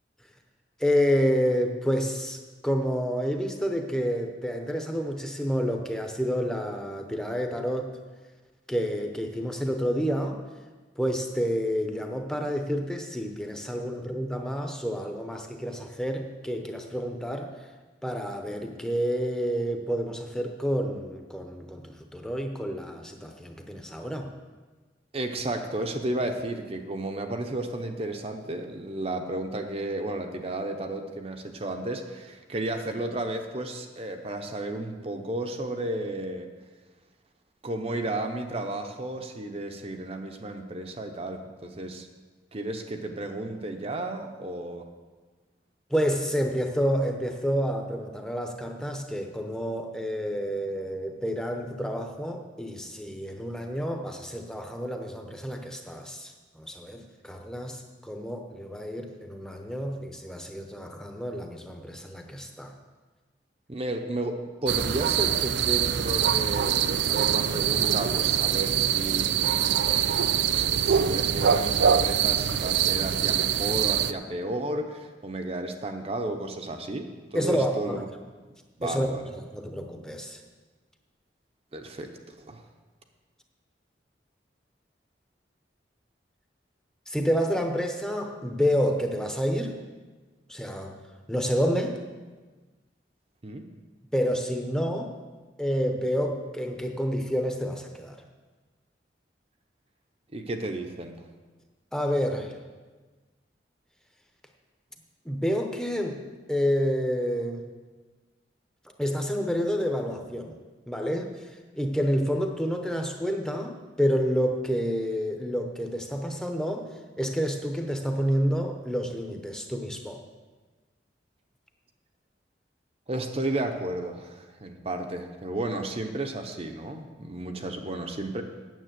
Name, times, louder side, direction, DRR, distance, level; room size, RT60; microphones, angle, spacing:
voice 1, 0.8-8.0 8.7-10.4 11.0-17.5 18.0-24.3 45.9-62.7 77.3-78.0 78.8-80.4 87.1-89.8 90.5-91.0 91.3-92.0 94.1-95.1 95.6-98.2 101.9-102.5 105.2-107.6 109.0-110.6 110.9-111.4 111.7-116.9 117.2-120.2, equal, 5° left, 3 dB, 0.8 m, -29 dB
voice 2, 25.1-36.5 37.6-42.1 42.5-44.8 63.7-69.6 69.9-70.2 70.5-78.0 78.8-79.3 81.7-82.6 93.4-93.6 100.3-101.2 123.1-128.4, right 2 dB, 35° right, 5 dB, 0.8 m, -33 dB
sound 1, 64.7-74.1, right 8 dB, 85° right, 0.5 m, -24 dB
9.3 x 7.3 x 7.5 m, 1.3 s
head